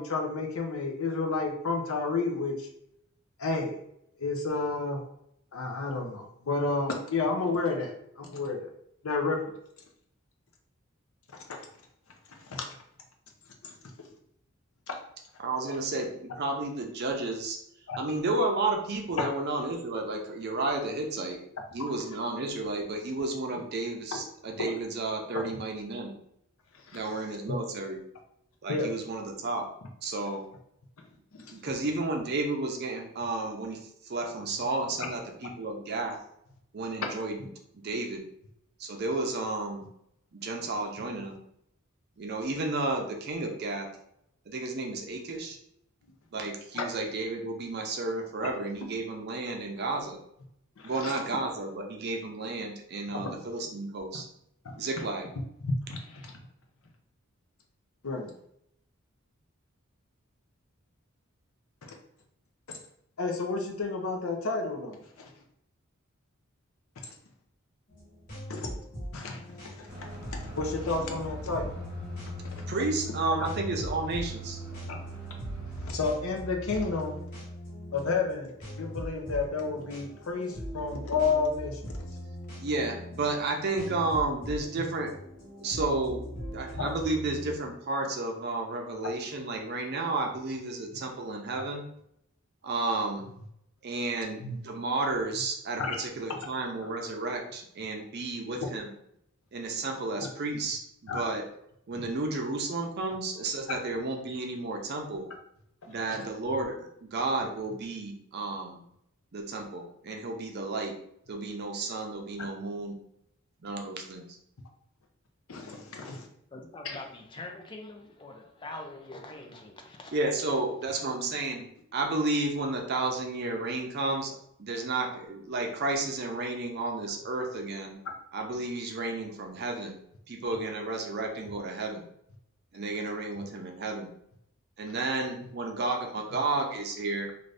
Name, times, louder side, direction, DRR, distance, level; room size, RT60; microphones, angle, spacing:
voice 1, 0.0-2.7 3.4-3.8 4.2-5.0 5.5-8.7 9.0-9.5 11.5-11.6 12.5-12.6 13.6-13.7 14.9-15.0 17.9-18.0 19.2-19.3 24.6-24.7 26.9-27.0 28.7-28.9 35.0-35.1 46.8-46.9 50.8-51.2 53.1-53.3 54.6-55.1 55.6-56.3 58.0-58.3 61.8-61.9 63.2-65.3 68.5-68.7 69.1-71.7 72.5-72.7 73.4-73.5 74.9-75.0 75.8-77.2 77.9-78.5 78.8-81.9 86.7-86.9 94.4-94.6 95.8-96.0 96.8-96.9 100.2-100.3 101.1-101.2 103.7-103.8 105.8-106.2 115.5-116.3 116.8-117.0, left 3 dB, 80° left, 2 dB, 0.6 m, -31 dB
voice 2, 15.4-17.6 18.0-21.4 21.7-26.1 26.9-28.0 28.6-29.7 30.0-30.4 31.5-36.2 36.7-37.5 37.7-38.2 38.8-39.8 40.3-41.4 42.2-43.9 44.5-45.6 46.3-50.2 50.8-54.2 54.8-55.3 72.7-74.6 82.6-85.1 85.6-91.9 92.6-93.3 93.8-98.9 99.5-101.4 101.9-105.3 105.9-106.8 107.0-108.8 109.3-111.0 111.3-113.0 113.6-114.2 120.1-128.0 128.3-130.0 130.3-132.0 132.7-134.1 134.8-137.3, right 2 dB, 50° right, 2 dB, 0.5 m, -32 dB
sound 1, 67.9-87.6, equal, 40° left, 1.0 m, -41 dB
sound 2, 69.9-75.9, equal, 20° right, 1.1 m, -41 dB
voice 3, 116.5-120.2, left 2 dB, 25° left, 3 dB, 0.4 m, -44 dB
2.6 x 2.6 x 3.3 m, 0.73 s
head